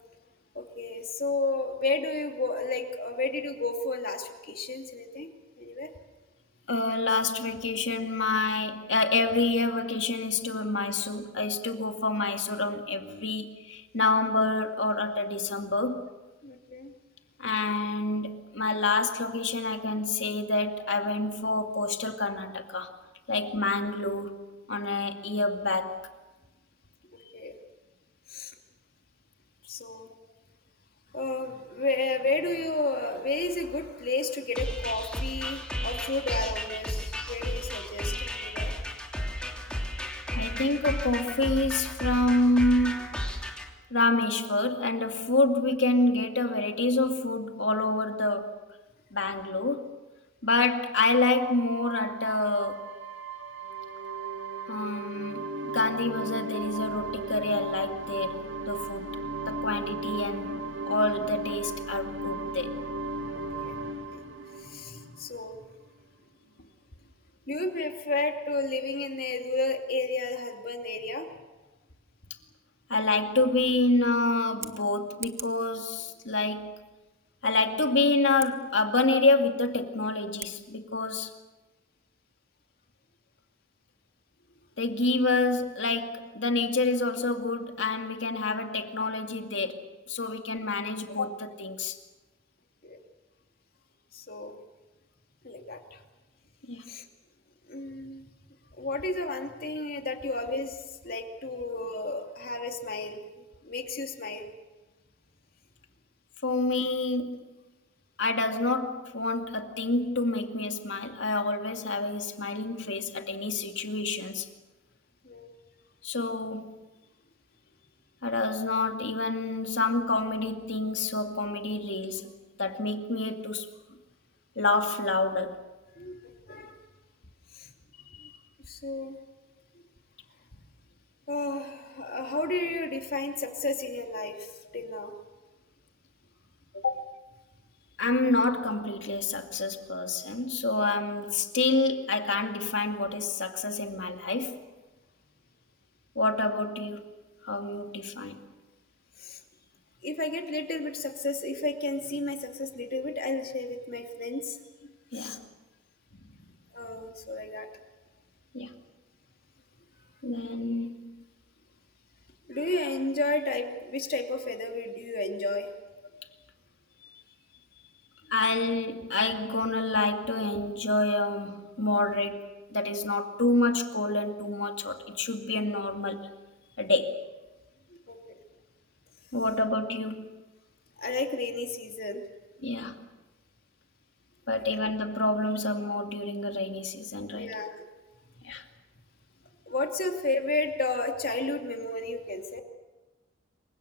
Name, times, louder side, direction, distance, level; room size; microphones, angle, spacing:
voice 1, 0.5-5.3 5.6-5.9 16.4-16.9 27.1-27.6 28.3-28.5 29.6-30.1 31.1-38.7 63.3-63.8 64.1-64.3 64.6-65.6 67.5-71.3 92.8-93.0 94.1-94.6 95.4-96.0 96.9-97.0 97.7-98.3 98.7-100.8 101.0-104.5 115.2-115.5 126.0-126.8 127.5-127.7 128.0-128.4 128.7-129.2 131.3-135.2 149.2-149.4 150.0-154.6 155.1-155.4 156.7-157.7 162.5-165.7 167.0-167.2 177.9-178.2 181.0-182.2 187.3-187.9 189.7-192.6, left 2 dB, 50° left, 2.7 m, -32 dB
voice 2, 6.7-16.0 17.4-22.9 23.3-26.1 40.4-43.2 43.9-48.6 49.1-50.0 50.4-52.9 54.7-59.2 59.5-62.7 72.9-76.8 77.4-81.3 84.8-92.0 96.7-96.8 106.4-107.4 108.2-114.5 116.0-116.7 118.2-122.3 122.6-123.7 124.6-125.6 136.7-137.1 138.0-144.6 146.2-147.1 147.4-148.4 155.1-155.4 156.3-156.4 158.5-158.7 160.2-161.1 166.1-166.2 168.3-176.3 176.8-177.2 179.3-180.3 182.6-183.0 184.5-187.7 188.4-188.6, left 2 dB, 75° left, 2.4 m, -28 dB
sound 1, 34.5-43.7, equal, 5° left, 3.1 m, -34 dB
sound 2, 51.2-65.7, right 2 dB, 85° right, 2.4 m, -36 dB
Scissors, 74.4-75.7 78.3-78.5 80.3-80.6, right 5 dB, 15° right, 1.0 m, -42 dB
27.5 x 24.5 x 6.8 m
head